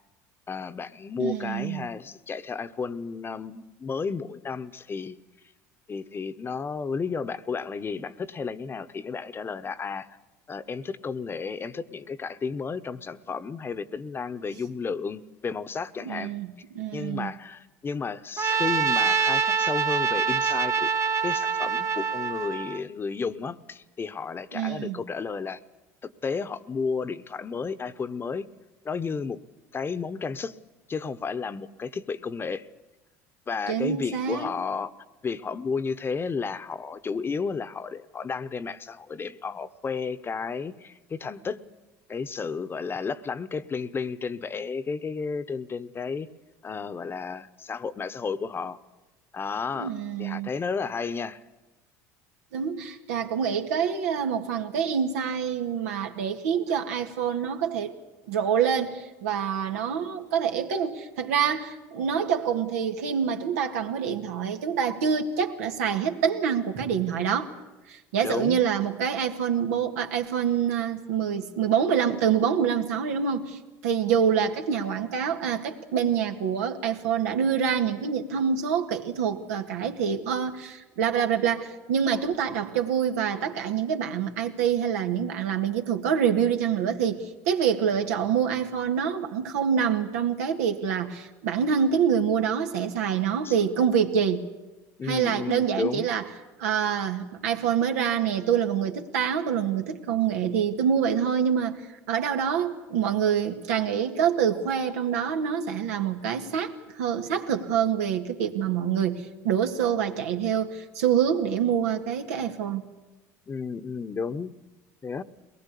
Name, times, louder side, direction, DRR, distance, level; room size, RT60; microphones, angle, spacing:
voice 1, 0.5-5.2 5.9-10.1 10.5-16.3 16.9-20.9 21.2-25.6 26.0-28.5 28.8-29.4 29.7-30.6 30.9-32.7 33.5-34.9 35.2-41.6 42.1-46.3 46.6-48.8 49.3-49.9 50.2-51.4 68.2-68.6 93.4-93.6 95.0-96.1 113.5-114.5 115.0-115.2, left 5 dB, 30° left, 14 dB, 1.0 m, -32 dB
voice 2, 1.2-1.9 16.0-17.3 24.5-25.0 33.7-34.5 49.8-50.5 52.5-57.9 58.3-67.5 67.9-94.4 95.0-96.2 96.6-101.8 102.1-112.9, right 7 dB, 85° right, 4 dB, 1.9 m, -26 dB
Trumpet, 18.4-22.8, right 6 dB, 40° right, 1.4 m, -25 dB
22.0 x 19.5 x 8.5 m, 1.1 s
supercardioid pair, 85°, 8 cm